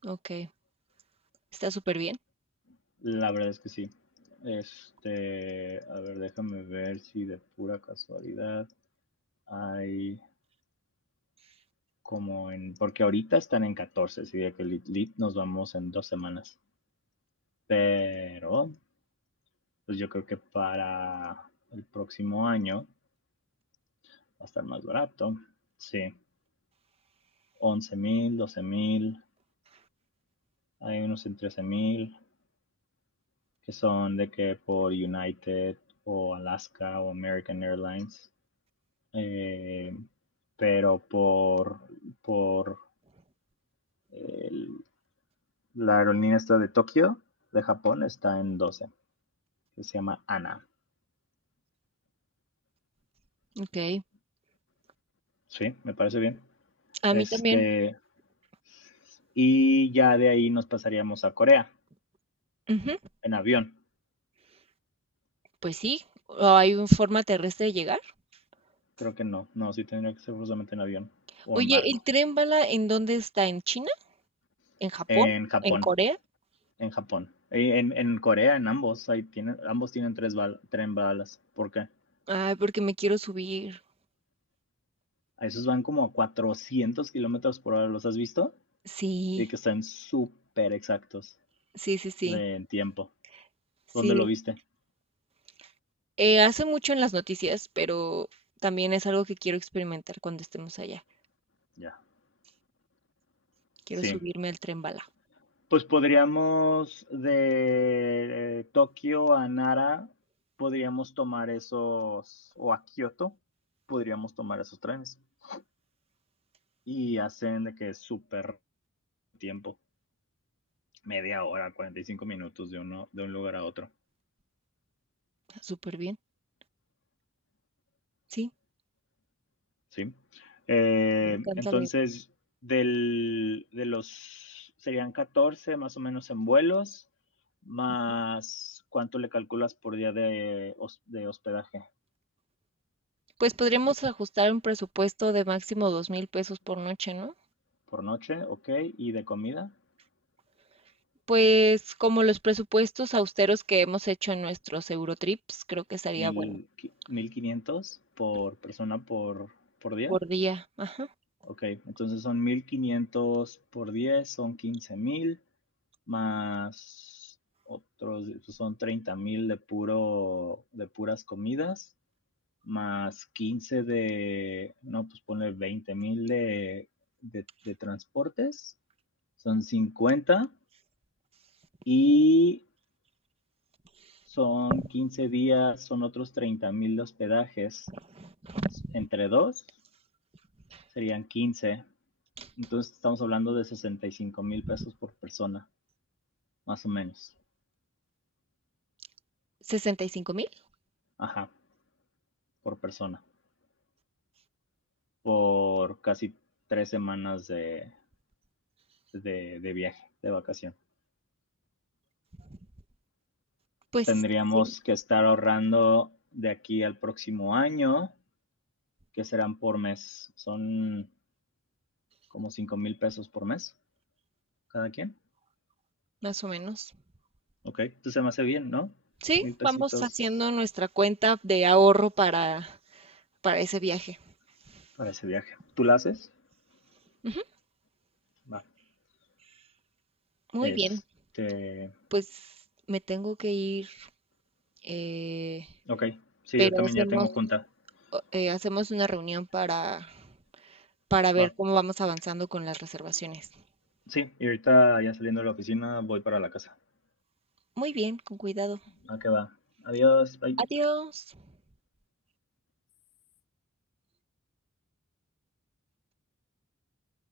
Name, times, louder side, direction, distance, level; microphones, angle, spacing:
voice 1, 0.0-0.5 1.6-2.2 53.6-54.0 57.0-57.6 62.7-63.0 65.6-66.0 66.3-68.0 71.5-74.0 74.8-75.3 75.6-76.2 82.3-83.8 88.9-89.4 91.7-92.4 94.0-94.3 96.2-98.3 98.6-101.0 103.9-105.1 125.6-126.2 128.3-128.5 131.5-131.9 143.4-147.3 151.3-156.6 160.1-161.1 188.2-188.7 190.7-190.8 192.4-192.5 199.7-200.5 213.9-214.1 214.5-214.7 226.2-226.9 229.2-233.0 233.4-234.2 237.2-237.4 240.5-241.0 242.1-242.5 242.9-244.1 244.8-245.7 246.6-247.3 248.1-250.2 251.1-253.5 257.8-258.8 260.7-261.2, right 2 dB, 30° right, 1.0 m, -27 dB
voice 2, 3.0-3.9 4.4-8.7 9.5-10.2 12.1-16.4 17.7-18.8 19.9-21.5 21.7-22.9 24.4-25.4 25.8-26.1 27.6-29.2 30.8-32.2 33.7-35.8 36.1-38.2 39.1-40.1 40.6-42.8 44.1-44.8 45.7-47.2 47.5-48.9 49.8-50.6 55.5-56.5 57.1-57.9 59.4-61.7 63.2-63.7 69.0-71.1 71.5-71.8 75.1-75.9 76.8-81.9 85.4-88.5 89.4-91.3 92.2-93.1 93.9-94.6 101.8-102.0 104.0-104.2 105.7-110.1 110.6-112.2 112.6-113.3 113.9-115.1 115.4-115.6 116.9-118.6 119.4-119.7 121.1-123.9 129.9-130.1 130.7-132.2 132.6-137.0 137.7-141.8 147.9-149.7 156.2-156.6 157.1-159.5 159.8-160.2 161.4-165.4 166.1-167.3 167.7-171.9 172.7-176.9 177.3-178.7 179.4-180.5 181.9-182.6 184.4-187.9 188.9-189.5 191.0-191.8 192.6-195.6 196.7-197.3 201.2-201.5 202.7-203.2 205.2-206.3 206.7-207.9 209.1-210.0 210.2-210.7 214.1-218.1 219.2-221.1 222.3-223.7 224.7-225.1 227.6-228.9 229.4-230.0 235.0-236.3 238.5-238.6 240.6-240.8 241.4-241.9 245.9-246.2 246.5-247.6 251.4-251.5 254.1-256.7 259.1-259.5 259.8-260.6, left 3 dB, 70° left, 2.2 m, -28 dB
head